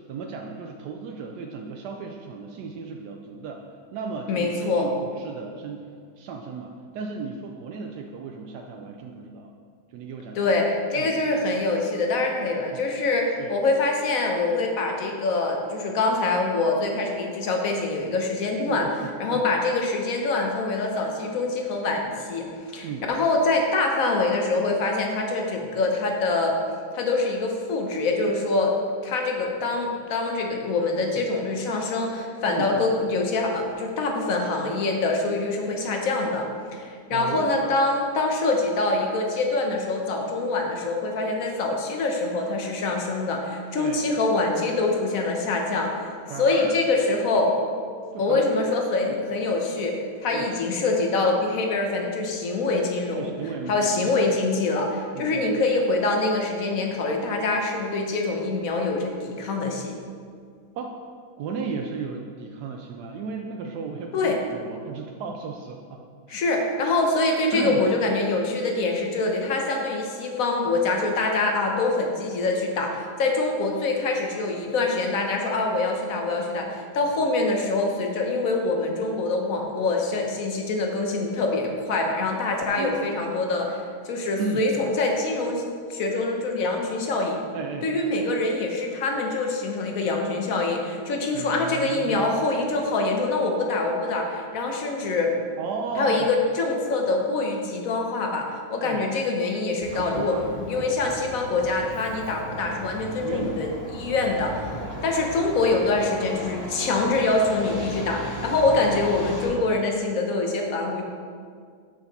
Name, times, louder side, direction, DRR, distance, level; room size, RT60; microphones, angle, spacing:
voice 1, 0.1-3.6 3.9-5.9 6.2-9.5 9.9-10.5 10.9-11.1 12.7-12.9 13.4-13.5 18.6-19.5 22.8-23.1 31.1-31.3 32.5-32.9 37.1-37.5 43.7-44.0 46.3-46.7 48.1-48.5 49.0-49.2 50.3-50.5 53.1-53.8 54.0-54.2 55.1-55.4 60.7-61.0 61.4-66.5 67.5-67.8 82.8-83.1 84.4-84.7 87.5-87.9 91.3-92.4 95.6-96.4 98.8-99.1 99.9-100.9 103.2-103.6 104.7-105.1 108.6-109.0, right 5 dB, 80° right, 2 dB, 1.2 m, -35 dB
voice 2, 4.3-4.9 10.3-18.9 19.2-26.6 26.9-28.8 29.0-46.1 46.4-47.5 48.2-53.3 53.7-60.0 64.1-64.4 66.3-83.8 84.0-85.6 85.9-87.4 87.8-95.4 96.0-103.7 103.9-104.7 105.0-111.0, left 3 dB, 60° left, 2 dB, 1.3 m, -25 dB
Truck, 99.8-109.5, left 1 dB, 85° left, 2.2 m, -37 dB
8.0 x 6.3 x 4.1 m, 2.1 s
omnidirectional pair, 1.7 m